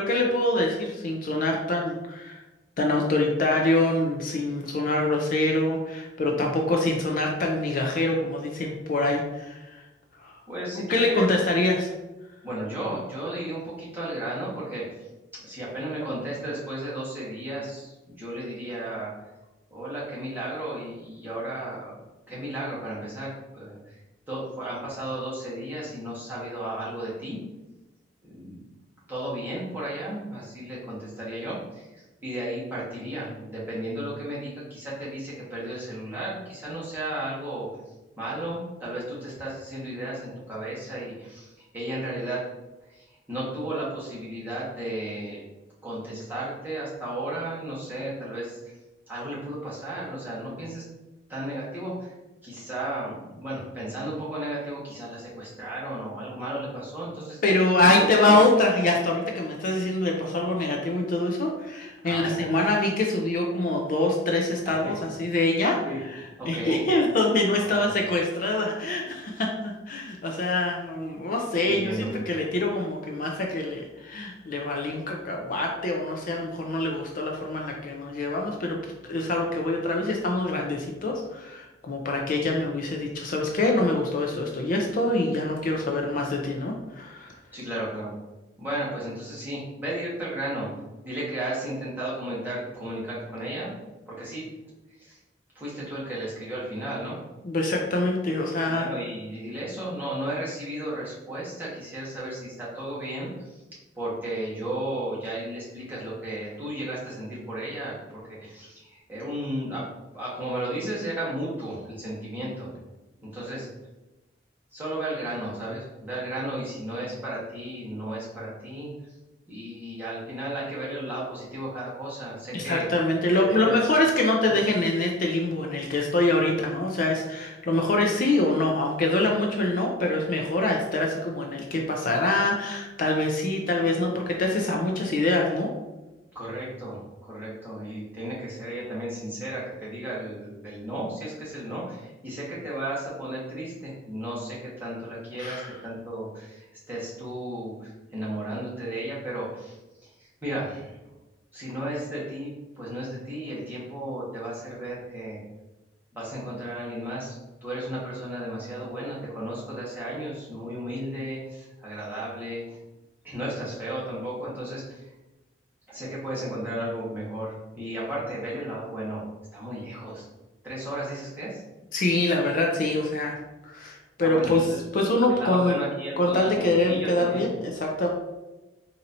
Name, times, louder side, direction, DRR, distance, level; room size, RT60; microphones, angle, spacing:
voice 1, 0.0-2.4 2.8-9.8 10.2-10.3 10.7-11.9 57.4-65.8 66.1-66.2 66.4-78.8 79.1-87.4 97.4-98.9 122.5-135.7 145.4-145.7 171.9-173.4 173.6-174.7 174.9-175.7 176.2-178.1, left 2 dB, 50° left, 1 dB, 0.4 m, -25 dB
voice 2, 10.5-11.3 12.4-15.0 15.4-19.3 19.7-22.0 22.3-24.0 24.3-27.4 28.2-28.6 29.1-37.7 38.2-42.4 42.9-45.4 45.8-48.7 49.1-50.8 51.3-52.1 52.4-57.4 57.8-58.4 62.0-62.3 64.7-64.9 65.8-66.0 66.4-66.9 67.4-67.9 71.7-72.1 87.5-88.1 88.6-90.7 91.0-93.8 94.1-94.5 95.0-95.2 95.5-97.2 98.7-103.6 103.9-109.8 110.1-112.7 113.2-113.7 114.7-118.9 119.5-122.9 123.4-123.8 124.5-124.6 136.3-149.8 150.0-151.0 151.5-155.4 156.1-157.3 157.6-162.8 163.2-165.1 165.9-169.2 169.5-170.3 170.6-171.6 174.2-174.8 175.3-177.5, right 1 dB, 10° right, -8 dB, 1.4 m, -34 dB
4.1 x 2.7 x 2.6 m, 1.0 s
head